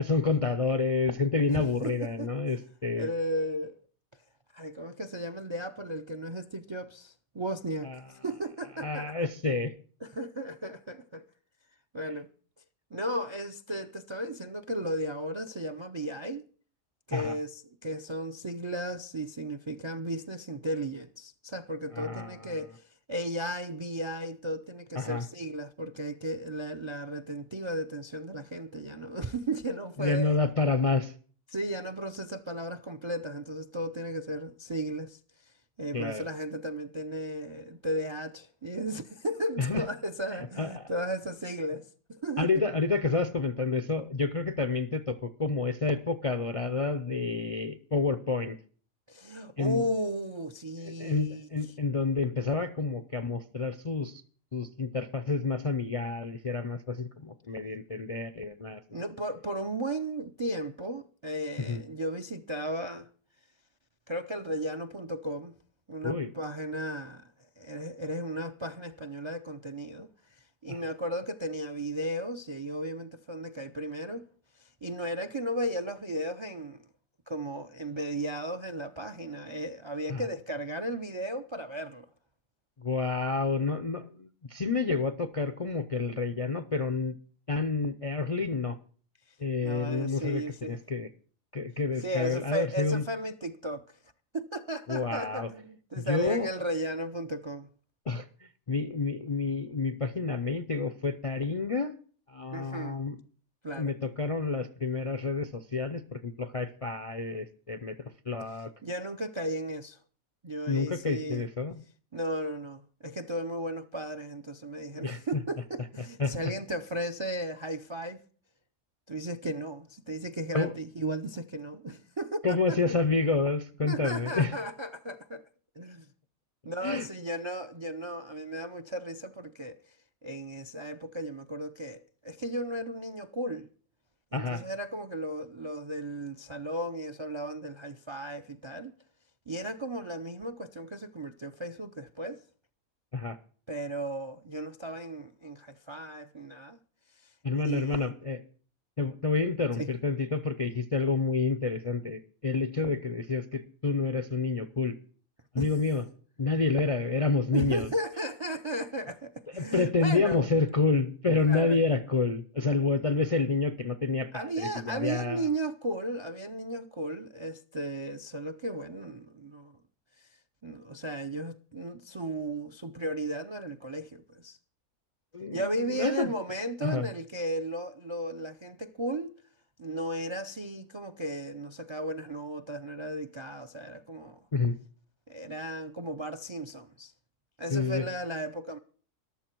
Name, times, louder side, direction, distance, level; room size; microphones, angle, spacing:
voice 1, 0.0-3.1 7.8-8.0 8.8-9.7 17.1-17.3 21.9-22.5 25.0-25.2 30.0-31.2 35.9-36.3 39.6-39.8 40.3-40.9 42.4-48.6 49.6-49.9 50.9-54.2 54.5-58.8 61.6-61.8 66.0-66.3 70.7-70.8 80.1-80.2 82.8-87.2 87.5-88.8 89.4-91.1 91.5-93.0 94.9-95.5 95.9-96.5 98.1-101.9 102.3-103.2 103.8-108.0 108.3-108.7 110.7-111.8 114.9-115.2 116.2-116.3 120.5-120.7 122.4-124.6 126.8-127.1 134.3-134.6 143.1-143.4 147.4-148.4 149.0-155.0 155.5-156.1 156.4-157.9 159.5-165.4 175.3-176.3 176.8-177.1 184.5-184.7 187.7-188.1, left 4 dB, 45° left, 0.4 m, -29 dB
voice 2, 1.5-1.9 2.2-2.3 3.0-3.8 4.5-9.3 10.0-11.2 11.9-12.3 12.9-16.4 17.1-30.4 31.5-35.2 35.8-42.6 49.1-51.5 58.9-63.1 64.1-65.5 65.9-67.3 67.6-74.3 74.6-76.8 77.3-82.1 89.6-90.8 92.0-93.8 94.3-97.7 102.5-103.0 103.6-103.9 108.8-110.0 110.4-111.4 112.1-118.2 119.1-123.0 123.8-125.4 125.8-126.1 126.6-129.8 130.2-133.7 134.3-138.9 139.5-142.4 143.7-146.8 147.2-147.3 147.6-148.1 149.8-149.9 155.6-155.7 157.5-160.5 161.4-161.8 164.3-169.8 170.2-170.3 170.6-174.6 175.5-179.3 179.8-184.4 185.3-187.1 187.6-188.8, right 1 dB, 40° right, 0.4 m, -35 dB
14.0 x 12.0 x 4.5 m
omnidirectional pair, 1.5 m